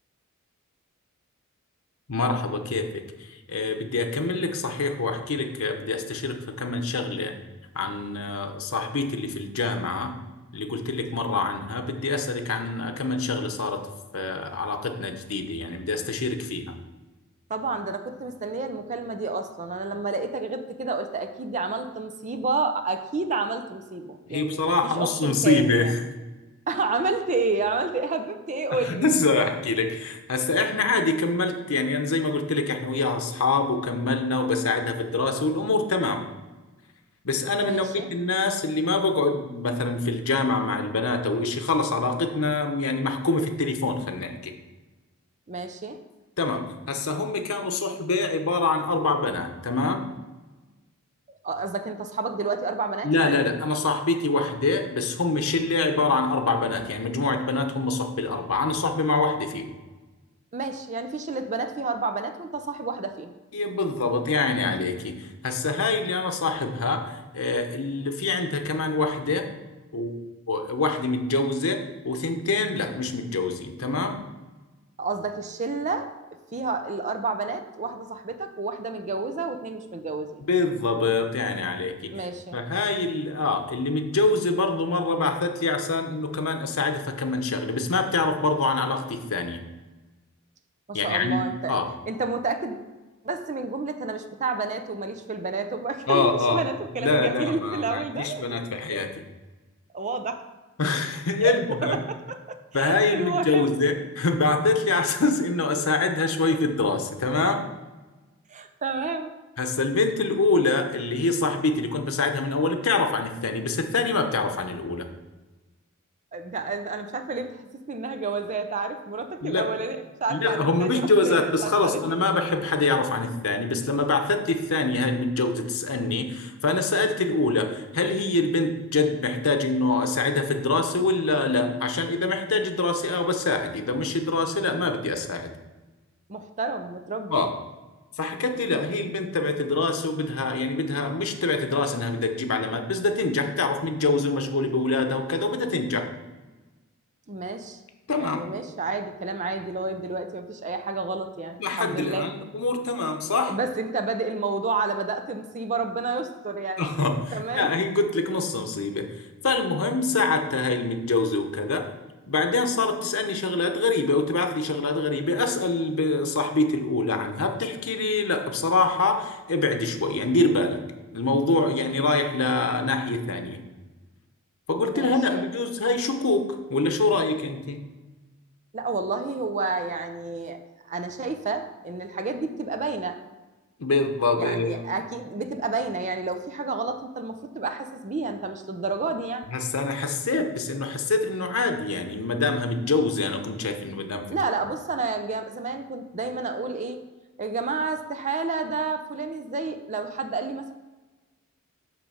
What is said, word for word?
مرحبا، كيفك؟ آه، بدي أكمل لك صحيح وأحكي لك، آه، بدي أستشيرك في كم شغلة عن آه، صاحبيتي اللي في الجامعة اللي قلت لك مرة عنها. بدي أسألك عن كم شغلة صارت في آه، علاقتنا الجديدة، يعني بدي أستشيرك فيها. طبعا، ده انا كنت مستنيه المكالمه دي اصلا. انا لما لقيتك غبت كده قلت اكيد دي عملت مصيبه. اكيد عملت مصيبه، هي يعني بصراحة مفيش نص اوبشن تاني مصيبة. يعني. عملت ايه؟ عملت ايه حبيبتي؟ ايه؟ قول لي. هسه احكي لك. هسه احنا عادي كملت، يعني انا زي ما قلت لك احنا وياها اصحاب وكملنا وبساعدها في الدراسة والامور تمام. بس انا من ماشي. نوعيه الناس اللي ما بقعد مثلا في الجامعه مع البنات او إشي، خلص علاقتنا يعني محكومه في التليفون، خلينا نحكي. ماشي. تمام. هسا هم كانوا صحبه عباره عن اربع بنات، تمام. آه، قصدك انت اصحابك دلوقتي اربع بنات لا لا يعني؟ لا، انا صاحبتي وحده بس، هم شله عباره عن اربع بنات، يعني مجموعه بنات، هم صحبه الاربعه، انا صاحبه مع وحده فيهم. ماشي، يعني في شله بنات فيها اربع بنات وانت صاحب واحده فيهم. هي بالضبط، يعني عليكي. هسا هاي اللي انا صاحبها، آه، اللي في عندها كمان وحده، وواحده متجوزه وثنتين لا مش متجوزين، تمام. قصدك الشله فيها الاربع بنات، واحده صاحبتك وواحده متجوزه واثنين مش متجوزين. بالضبط، يعني عليكي. ماشي. فهاي ال- اه اللي متجوزه برضو مره بعثت لي عشان انه كمان اساعدها في كم من شغله، بس ما بتعرف برضو عن علاقتي الثانيه. ما يعني شاء الله. عن انت اه انت متأكد؟ بس من جملة انا مش بتاع بنات وماليش في البنات وما اه بكلمش بنات اه والكلام لا الجميل لا، اللي في ما, ما الاول عنديش ده. بنات في حياتي. واضح. المهم، فهاي المهم. المتجوزه بعثت لي على اساس انه اساعدها شوي في الدراسه، تمام. تمام. هسا البنت الاولى اللي هي صاحبتي اللي كنت بساعدها من اول بتعرف عن الثانيه، بس الثانيه ما بتعرف عن الاولى. ده انا مش عارفه ليه بتحسسني انها جوازات. عارف مراتك لا الاولانيه مش عارفه لا، عن هم مش الثانيه بس هي جوازات، بس خلص انا ما استكترت. بحب حدا يعرف عن الثاني. بس لما بعثت لي الثانية هاي المتجوزة تسألني، فأنا سألت الأولى هل هي البنت جد محتاج إنه أساعدها في الدراسة ولا لا، عشان إذا محتاج دراسة أه بساعد، إذا مش دراسة لا ما بدي أساعد. محترم متربي. اه فحكت لي لا، هي البنت تبعت دراسة وبدها، يعني بدها مش تبعت دراسة إنها بدها تجيب علامات، بس بدها تنجح، تعرف متجوزة ومشغولة بأولادها وكذا وبدها تنجح. ماشي. يعني تمام. ماشي عادي، كلام عادي لغايه دلوقتي مفيش اي حاجه غلط يعني، الحمد لحد الآن لله. الأمور تمام، صح؟ بس انت بادئ الموضوع على بدأت مصيبه، ربنا يستر يعني. لا، تمام. هي قلت لك نص مصيبة. فالمهم ساعدتها هاي المتجوزة وكذا. بعدين صارت تسألني شغلات غريبة أو تبعث لي شغلات غريبة، أسأل ب- صاحبتي الأولى عنها، بتحكي لي لا بصراحة ابعد شوي، يعني دير بالك الموضوع يعني رايح لناحية ثانية. فقلت لها لا، ماشي. بجوز هاي شكوك، ولا شو رأيك أنت؟ لا والله، هو يعني انا شايفه ان الحاجات دي بتبقى باينه. بالضبط. يعني اكيد بتبقى باينه، يعني لو في حاجه غلط انت المفروض تبقى حاسس بيها، انت مش للدرجه دي يعني. هسا أنا حسيت، بس إنه حسيت إنه عادي، يعني ما دامها متجوزة أنا كنت شايف إنه ما دام في. لا لا، بص انا جا- زمان كنت دايما اقول ايه، يا جماعه استحاله ده فلان ازاي، لو حد قال لي مثلا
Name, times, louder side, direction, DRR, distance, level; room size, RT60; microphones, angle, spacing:
voice 1, 2.1-3.0 3.3-7.3 7.7-10.1 10.5-13.9 14.1-16.7 24.3-25.9 28.7-36.2 37.2-44.5 46.4-50.0 53.0-59.7 63.5-69.5 69.9-70.2 70.5-74.2 80.4-82.1 82.5-89.6 90.9-91.9 96.1-96.6 97.0-99.1 100.8-102.0 102.7-107.6 109.6-115.1 119.4-119.7 120.3-135.5 137.3-137.5 138.2-146.1 148.1-148.4 151.6-153.6 156.8-161.9 162.3-170.8 171.1-173.6 174.7-177.8 183.8-184.8 189.5-194.3, left 3 dB, 85° left, 6 dB, 0.8 m, -25 dB
voice 2, 17.5-25.9 26.7-29.1 37.6-38.1 45.5-46.0 51.4-53.4 60.5-63.3 75.0-76.1 76.5-80.4 82.1-82.6 90.9-91.8 92.1-92.8 93.2-96.2 96.5-98.6 98.9-99.0 99.9-100.4 101.4-101.5 101.8-103.7 106.5-106.6 108.5-109.3 116.3-117.6 117.9-122.4 136.3-137.5 147.3-147.8 148.2-152.3 153.5-156.8 157.3-157.7 174.8-175.5 178.7-183.2 184.4-189.5 194.3-197.0 197.4-200.7, right 3 dB, 35° right, 8 dB, 0.6 m, -30 dB
8.6 x 3.3 x 6.3 m, 1.2 s
head